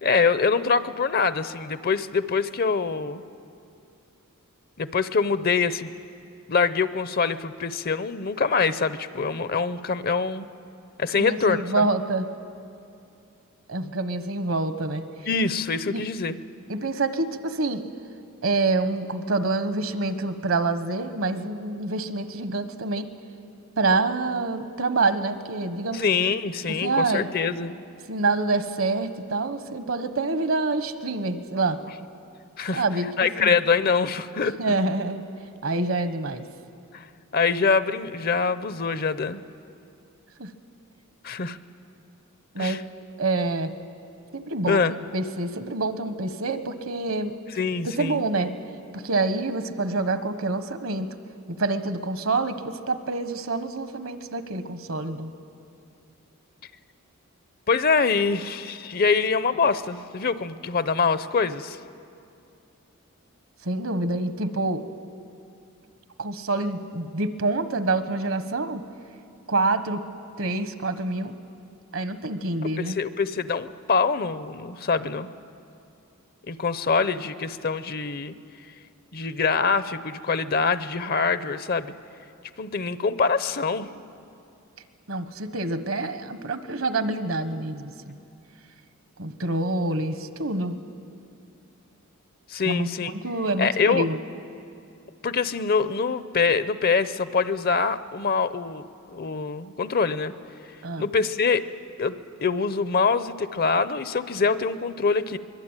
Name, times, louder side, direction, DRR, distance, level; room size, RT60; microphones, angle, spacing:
voice 1, 0.0-3.2 4.8-5.9 6.5-10.5 11.0-11.9 15.3-16.4 25.9-27.8 32.6-32.8 33.2-34.8 36.9-37.1 37.3-39.4 41.2-41.6 42.6-42.8 44.7-45.0 47.5-48.2 57.7-61.8 72.8-75.3 76.5-78.3 79.1-81.9 82.6-83.9 92.5-93.1 93.6-94.1 95.2-100.3 101.0-101.7 102.0-105.4, left 5 dB, 45° left, 13 dB, 0.7 m, -24 dB
voice 2, 11.1-12.3 13.7-15.0 15.9-16.0 16.7-17.8 18.4-23.1 23.8-26.1 26.8-27.3 28.1-31.8 32.7-33.1 33.4-33.6 34.6-35.2 35.6-36.4 40.4-40.5 42.5-42.8 43.2-43.7 44.3-47.3 48.0-48.5 48.9-51.1 51.6-55.3 63.6-64.8 66.2-68.8 69.5-70.0 70.4-71.3 71.9-72.9 85.1-88.1 89.2-90.8 92.6-94.2 100.8-101.0, right 3 dB, 65° right, 10 dB, 1.3 m, -26 dB
24.0 x 22.0 x 9.0 m, 2.5 s
head